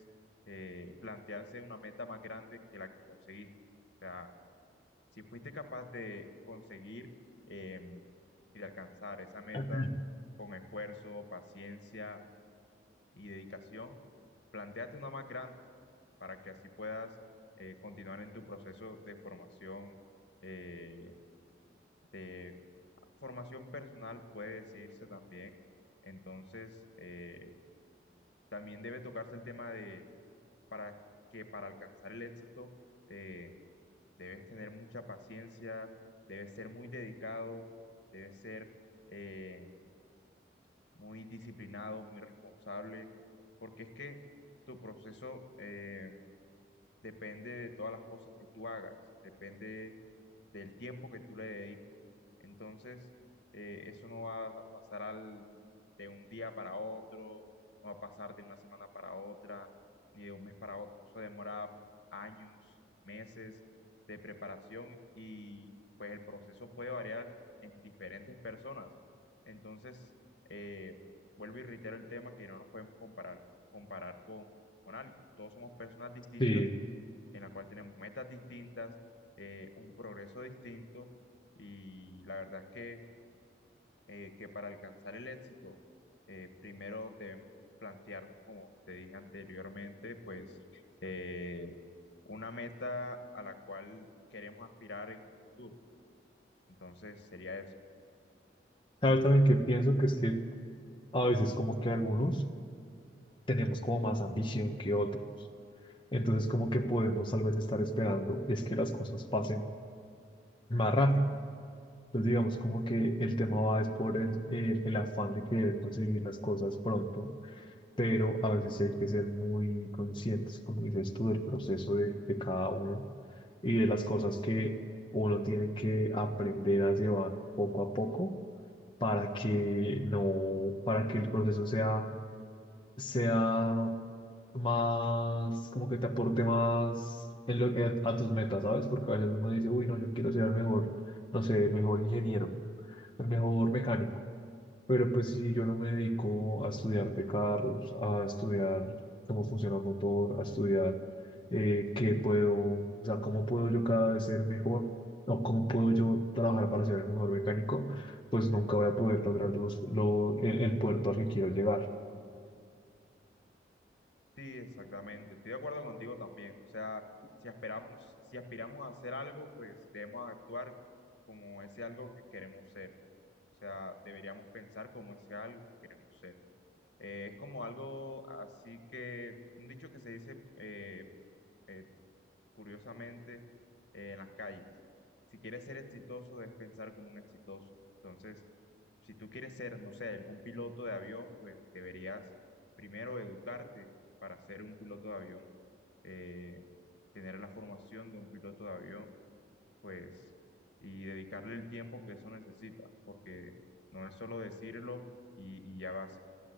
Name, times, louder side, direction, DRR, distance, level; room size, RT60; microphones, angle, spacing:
voice 1, 0.5-3.5 4.0-4.3 5.1-7.1 7.5-8.0 8.5-9.8 10.4-12.2 13.1-13.9 14.5-15.5 16.2-17.1 17.6-19.9 20.4-21.1 22.1-22.5 23.2-25.5 26.0-27.5 28.5-30.0 30.7-30.9 31.3-32.7 33.1-33.5 34.2-35.9 36.3-37.6 38.1-38.7 39.1-39.7 41.0-43.1 43.6-44.2 44.7-46.2 47.0-48.2 48.5-48.9 49.2-49.9 50.5-51.8 52.4-53.1 53.5-54.6 54.9-55.5 56.0-57.4 57.8-59.7 60.1-60.9 61.1-61.7 62.1-62.6 63.0-63.6 64.1-65.7 66.0-67.3 67.6-68.9 69.4-70.1 70.5-71.0 71.4-73.4 73.7-74.5 74.8-75.1 75.4-76.6 77.3-78.9 79.4-81.1 81.5-83.0 84.1-85.7 86.3-87.4 87.8-91.8 92.2-95.2 95.6-95.8 96.8-97.7 164.4-167.0 167.4-170.7 171.3-172.9 173.6-175.6 176.1-176.3 177.0-181.1 181.7-181.9 182.5-183.4 183.9-184.6 185.3-187.6 188.0-188.4 189.0-192.2 192.8-193.9 194.2-195.4 196.0-196.6 197.1-199.1 199.8-200.2 200.8-203.5 203.9-205.0 205.4-206.2, left 2 dB, 90° left, 6 dB, 1.8 m, -44 dB
voice 2, 9.5-9.9 76.4-76.7 99.0-100.4 101.1-102.5 103.5-105.3 106.1-109.7 110.7-111.4 112.1-117.6 118.0-123.1 123.6-124.8 125.1-128.3 129.0-132.1 133.0-133.9 134.5-137.2 137.5-140.9 141.3-142.5 142.9-144.1 144.9-149.0 149.3-150.9 151.5-154.9 155.3-161.9, equal, 30° left, 3 dB, 1.4 m, -30 dB
24.0 x 15.5 x 8.3 m, 2.3 s
head